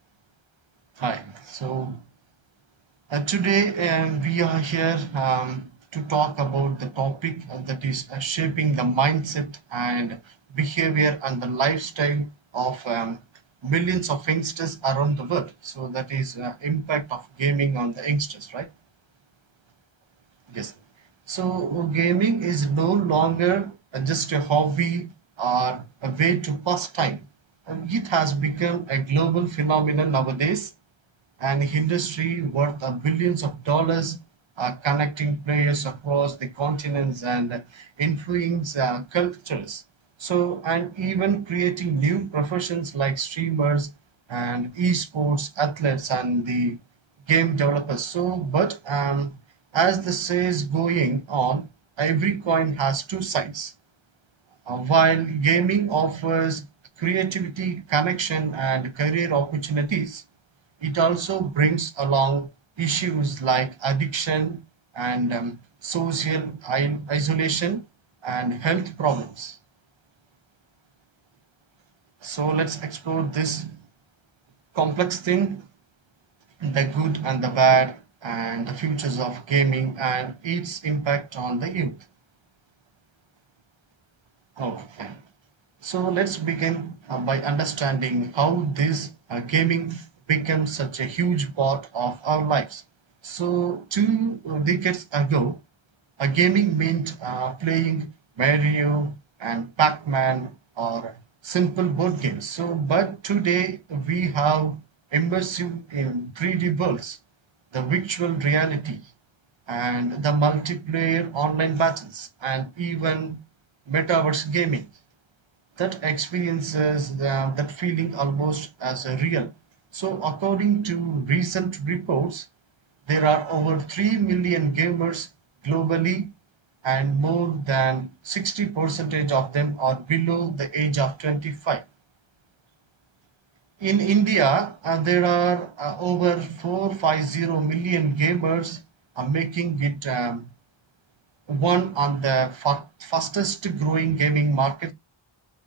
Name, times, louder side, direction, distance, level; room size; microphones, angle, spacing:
voice 1, 1.0-2.0 3.1-10.2 10.5-13.2 13.6-18.7 20.5-20.7 21.3-25.1 25.4-27.2 27.7-30.7 31.4-34.2 34.6-39.8 40.2-43.9 44.3-46.8 47.3-49.4 49.7-51.7 52.0-53.7 54.7-56.7 57.0-60.2 60.8-62.5 62.8-64.6 64.9-67.8 68.2-69.6 72.2-73.8 74.7-75.6 76.6-82.0 84.6-85.2 85.8-92.8 93.2-95.6 96.2-99.1 99.4-104.8 105.1-107.2 107.7-109.0 109.7-113.4 113.9-114.9 115.8-119.5 119.9-122.5 123.1-125.3 125.6-126.3 126.8-131.8 133.8-138.8 139.2-140.5 141.5-144.9, right 6 dB, 65° right, 0.7 m, -24 dB
3.5 x 2.2 x 3.8 m
wide cardioid pair, 55°, 50 cm